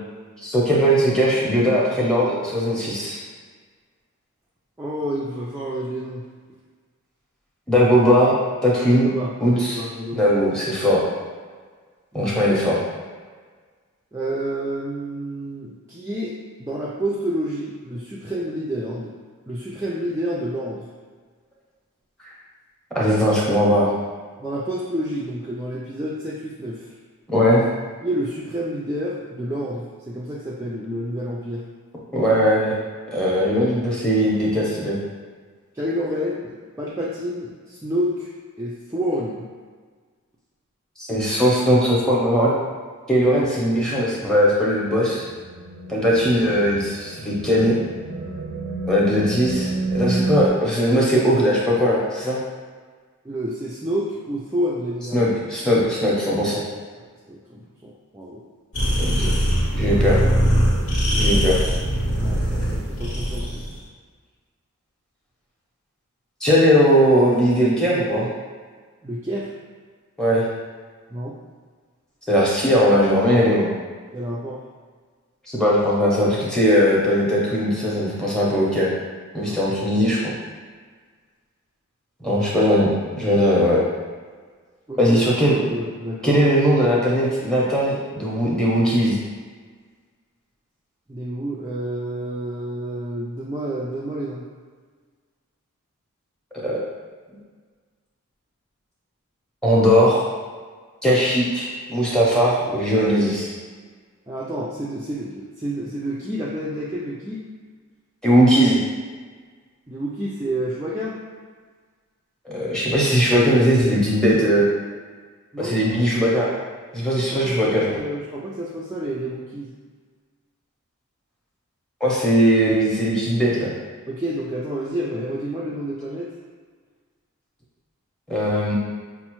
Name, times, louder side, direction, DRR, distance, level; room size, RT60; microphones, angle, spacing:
voice 1, 0.4-3.2 7.7-8.3 8.6-9.1 9.4-9.8 10.1-11.0 12.1-12.8 22.9-23.9 27.3-27.6 32.1-32.8 33.1-35.0 41.0-42.5 43.1-45.2 45.9-47.8 48.9-52.4 55.1-56.6 59.0-59.3 59.8-60.2 61.2-61.6 66.4-68.3 70.2-70.4 72.3-73.7 75.5-78.9 79.3-80.4 82.2-83.8 85.0-85.8 86.2-89.2 96.5-96.9 99.6-100.2 101.0-103.5 108.2-108.8 112.5-114.7 115.6-116.5 116.9-118.0 122.0-123.7 128.3-128.7, equal, 5° left, -6 dB, 0.7 m, -19 dB
voice 2, 4.8-6.2 8.9-10.3 12.1-12.3 12.7-12.8 14.1-19.1 19.5-20.9 24.4-26.9 28.0-31.6 35.7-38.3 38.6-39.5 53.2-55.3 57.3-58.4 62.2-63.6 69.0-69.5 71.1-71.3 74.1-74.6 79.4-79.6 82.2-82.4 84.9-85.2 85.5-86.5 91.1-94.4 104.3-107.4 109.9-111.2 115.5-115.8 117.1-119.7 124.1-126.3, equal, 15° right, -7 dB, 0.3 m, -29 dB
sound 1, 43.8-50.5, right 2 dB, 85° right, 0.4 m, -30 dB
sound 2, 58.7-63.8, equal, 75° left, 1.1 m, -21 dB
5.3 x 2.0 x 3.0 m, 1.5 s
head